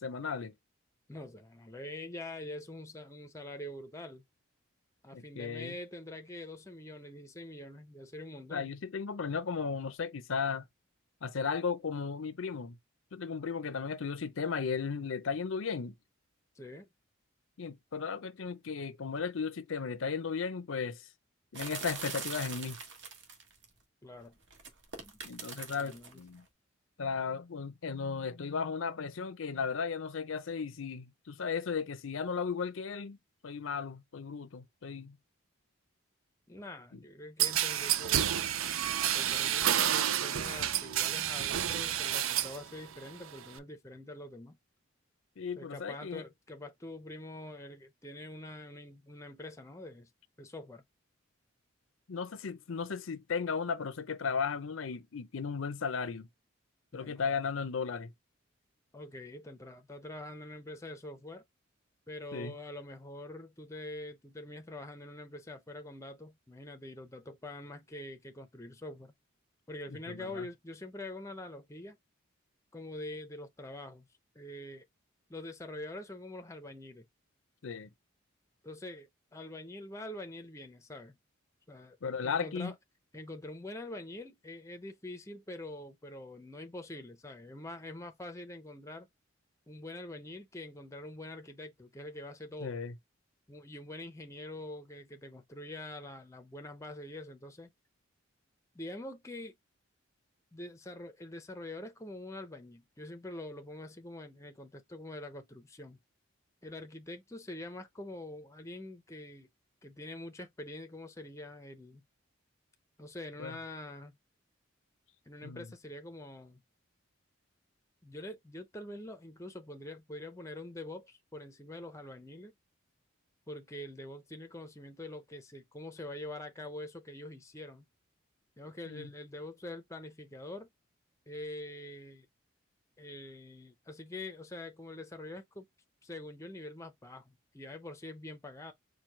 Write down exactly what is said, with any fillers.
semanales. No, semanales ya, ya es un, un salario brutal. A es fin que, de mes tendrá que doce millones, dieciséis millones, ya sería un montón. O sea, yo sí tengo planeado como, no sé, quizás hacer algo como mi primo. Yo tengo un primo que también estudió sistema y él le está yendo bien. Sí. Y, pero la cuestión es que como él estudió sistema y le está yendo bien, pues tienen esas expectativas en mí. Claro. Entonces, ¿sabes? Estoy bajo una presión que la verdad ya no sé qué hacer. Y si tú sabes eso de que si ya no lo hago igual que él, soy malo, soy bruto, soy... Nah, yo creo que eso va a ser diferente porque uno es diferente a los demás. Sí, pero capaz, que... tu, capaz tu primo él, tiene una, una, una empresa, ¿no? De, de software. No sé si no sé si tenga una, pero sé que trabaja en una y, y tiene un buen salario. Creo que está ganando en dólares. Ok, está, está trabajando en una empresa de software, pero sí. A lo mejor tú, te, tú terminas trabajando en una empresa de afuera con datos. Imagínate, y los datos pagan más que, que construir software. Porque al fin y al cabo yo, yo siempre hago una analogía como de, de los trabajos. Eh, los desarrolladores son como los albañiles. Sí. Entonces, albañil va, albañil viene, ¿sabes? O sea, pero el arqui... Encontrar un buen albañil es, es difícil, pero, pero no imposible, ¿sabes? Es más, es más fácil encontrar un buen albañil que encontrar un buen arquitecto, que es el que va a hacer todo. Sí. Y un buen ingeniero que, que te construya la, las buenas bases y eso. Entonces, digamos que desarroll- el desarrollador es como un albañil. Yo siempre lo, lo pongo así como en, en el contexto como de la construcción. El arquitecto sería más como alguien que, que tiene mucha experiencia. ¿Cómo sería el...? No sé, en una en una empresa sería como yo le, yo tal vez lo incluso podría, podría poner un DevOps por encima de los albañiles, porque el DevOps tiene el conocimiento de lo que se, cómo se va a llevar a cabo eso que ellos hicieron. Digamos que el, el, el DevOps es el planificador, eh, eh, así que, o sea, como el desarrollo es, según yo, el nivel más bajo, y ya de por sí es bien pagado.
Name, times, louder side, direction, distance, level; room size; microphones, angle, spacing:
voice 1, 0.0-0.5 5.1-5.7 8.5-10.6 11.2-12.8 13.1-15.9 17.6-21.0 21.5-22.8 25.2-26.4 27.0-33.2 33.4-35.2 45.4-46.2 52.1-56.3 56.9-58.1 62.3-62.5 70.1-70.4 77.6-77.9 82.0-82.7 92.6-92.9 113.4-113.6 115.4-115.7 128.9-129.1, left 5 dB, 75° left, 0.6 m, -35 dB
voice 2, 1.1-4.2 5.0-8.7 16.6-16.9 24.0-24.4 25.0-25.2 25.7-26.2 36.5-38.3 39.0-44.6 45.6-50.1 50.4-50.8 56.9-57.3 58.9-61.4 62.1-69.1 69.7-72.0 72.7-74.1 74.3-74.9 75.3-77.1 78.6-81.2 81.7-82.0 82.2-82.7 83.1-89.1 89.7-92.8 93.5-97.7 98.7-99.6 100.5-106.0 106.6-109.5 109.8-112.0 113.0-114.2 115.3-116.6 118.0-122.5 123.5-127.9 128.6-130.7 131.3-132.3 133.0-135.7 136.0-138.7, left 1 dB, 15° left, 0.6 m, -45 dB
sound 1, 21.5-23.6 24.5-26.2, right 5 dB, 60° right, 1.5 m, -42 dB
sound 2, 37.4-42.6 43.0-43.6, right 11 dB, 80° right, 0.5 m, -30 dB
4.6 x 2.2 x 4.4 m
head